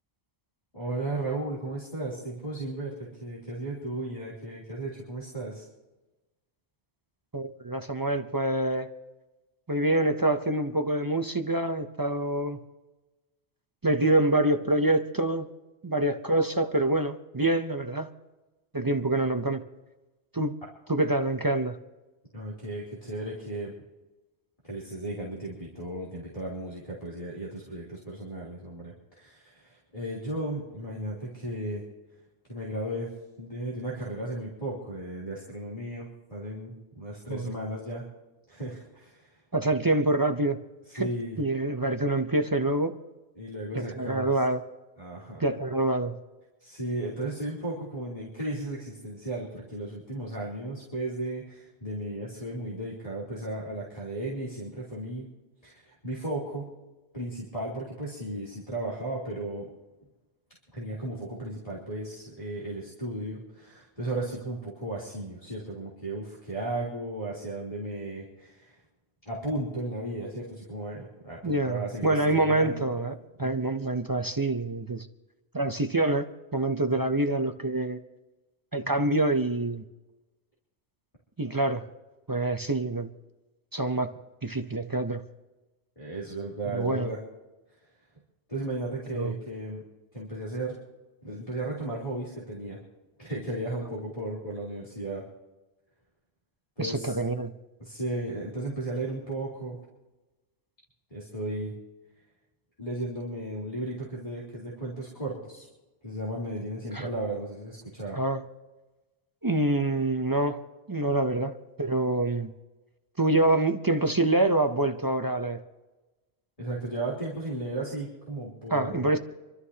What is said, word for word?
Hola Raúl, ¿cómo estás? Tiempo sin verte, ¿qué, qué ha sido de tu vida? ¿Qué, qué has hecho? ¿Cómo estás? Hola Samuel, pues muy bien, he estado haciendo un poco de música, he estado metido en varios proyectos, varias cosas, pero bueno, bien, la verdad, el tiempo que no nos vemos. ¿Tú, Ah, tú qué tal? ¿En qué andas? no, qué, qué chévere que, que le estés dedicando tiempito, tiempito a la música pues, y a, y a tus proyectos personales, hombre. Eh, yo, imagínate que, que me gradué de, de una carrera hace muy poco, de, de astronomía, hace un- unas tres Joder, semanas ya. pasa el tiempo rápido Sí, y eh, parece que uno empieza y luego y luego ya se está acaba. graduado, ya Ajá. está graduado. Sí, entonces estoy un poco como en crisis existencial, porque los últimos años, pues, de, de mi vida estuve muy dedicado, pues, a, a la academia y siempre fue mi, mi foco principal, porque, pues, sí, sí trabajaba, pero tenía como foco principal, pues, eh, el estudio. Entonces ahora estoy como un poco vacío, ¿cierto? Como que, uff, ¿qué hago? ¿Hacia dónde me apunto en la vida, ¿cierto? Así como, bueno, apunto Ya. a seguir Bueno, hay momentos, estudiando. ¿eh? Hay momentos así, de transiciones, momentos de la vida en los que hay cambios y, y claro, pues sí, no- son más difíciles que otros. Es verdad, Pero es bueno, verdad. Entonces imagínate que, pero que, que empecé a hacer, pues, empecé a retomar hobbies que tenía, que, que había dejado un poco por, por la universidad. eso está Entonces, genial. sí, entonces empecé a leer un poco. Estoy leyéndome un librito que es de, que es de cuentos cortos, que se llama Medellín en cien palabras, no sé si has escuchado. Ah, mm, no, no la verdad. Pero mm, ¿tú llevas un tiempo sin leer o has vuelto ahora a leer? Exacto, llevaba tiempo sin leer así como Ah, y por por, eso.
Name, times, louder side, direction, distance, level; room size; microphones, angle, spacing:
voice 1, 0.7-5.6 22.3-23.7 24.6-31.8 32.5-33.1 33.4-38.0 38.5-39.4 40.9-41.4 43.4-44.4 45.0-45.5 46.6-55.3 55.6-56.7 57.1-59.7 60.7-68.8 69.2-73.0 73.4-73.7 78.8-78.9 86.0-87.2 88.5-89.8 90.1-90.8 91.2-92.8 93.2-95.2 96.8-97.2 97.8-99.8 101.1-101.7 102.8-105.7 106.0-108.2 116.6-119.2, right 1 dB, 30° left, 3.2 m, -35 dB
voice 2, 7.3-8.9 9.7-12.6 13.8-15.5 15.8-18.1 18.7-19.6 20.3-20.6 20.9-21.8 37.3-37.5 39.5-40.6 40.9-41.1 41.4-43.0 43.7-44.6 45.4-46.2 71.4-75.1 75.5-76.3 76.5-78.0 78.7-79.8 81.4-81.9 82.3-83.1 83.7-84.1 84.4-85.2 86.6-87.1 89.1-89.4 96.8-97.5 106.9-107.1 108.1-108.4 109.4-110.6 110.9-112.5 113.2-115.6 118.7-119.2, right 2 dB, 25° right, 0.5 m, -26 dB
26.5 x 13.0 x 2.8 m
omnidirectional pair, 1.1 m